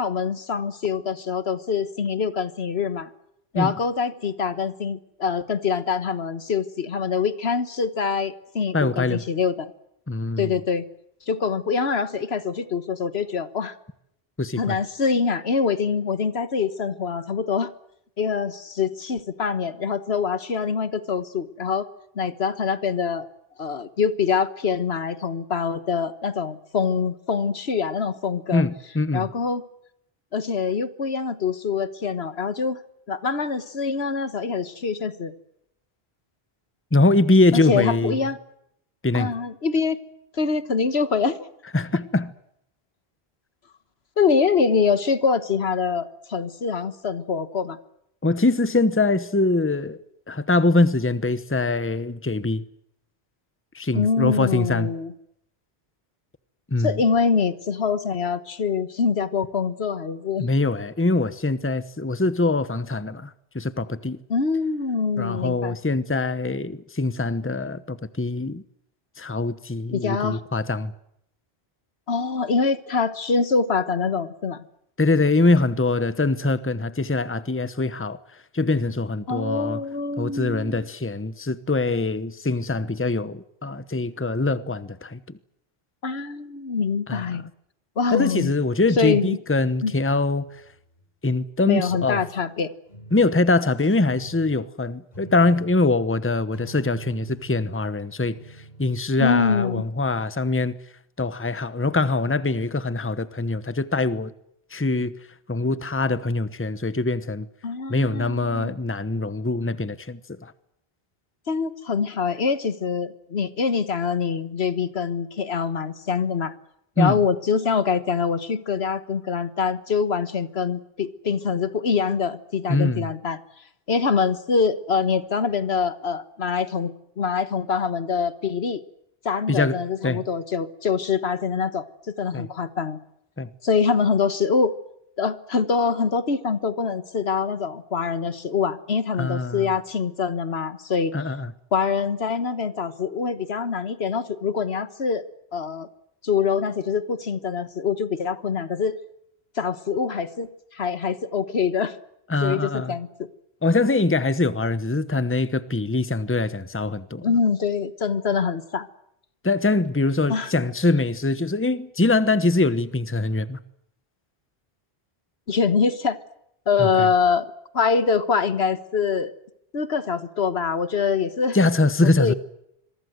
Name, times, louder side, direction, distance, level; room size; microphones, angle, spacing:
voice 1, 0.0-3.1 3.5-9.7 10.4-10.8 11.3-13.8 14.6-17.7 18.2-21.9 22.1-23.3 23.6-28.6 29.1-29.6 30.3-32.8 33.1-35.3 37.5-38.4 39.1-40.0 40.3-41.4 44.2-47.8 53.9-55.1 56.8-60.5 64.3-65.8 69.9-70.4 72.1-74.6 79.3-80.8 86.0-87.4 88.0-88.5 89.0-89.4 89.8-89.9 91.7-92.7 99.2-99.8 107.6-108.7 111.5-116.5 117.0-123.4 123.9-128.8 129.2-133.0 133.6-134.8 135.2-141.1 141.7-145.2 145.5-145.9 146.2-149.0 149.6-152.0 152.4-153.1 157.2-158.9 160.3-160.5 165.5-166.2 166.7-169.3 169.7-171.6 172.0-172.3, left 5 dB, 80° left, 1.6 m, -24 dB
voice 2, 8.7-9.2 10.1-10.5 14.4-14.8 28.5-29.3 36.9-38.2 39.0-39.3 41.7-42.3 48.2-50.0 50.3-52.6 53.7-54.9 56.7-57.0 60.4-64.2 65.2-68.6 69.2-70.9 75.0-78.2 78.5-79.8 80.2-85.2 87.1-87.4 88.1-90.5 91.2-92.2 93.1-98.4 98.8-100.8 101.2-104.3 104.7-105.1 105.5-107.5 107.9-110.5 117.0-117.2 122.7-123.1 129.5-130.2 132.3-132.5 133.4-133.5 139.2-139.7 141.1-141.5 152.3-152.9 153.6-157.2 159.4-163.6 166.8-167.1 171.5-172.3, left 2 dB, 15° left, 1.0 m, -23 dB
sound 1, 89.5-91.1 91.8-92.4 92.9-93.4 94.0-94.6 95.1-95.8 96.5-97.8 98.2-99.3, right 2 dB, 40° left, 3.8 m, -44 dB
26.0 x 23.0 x 8.0 m
omnidirectional pair, 1.0 m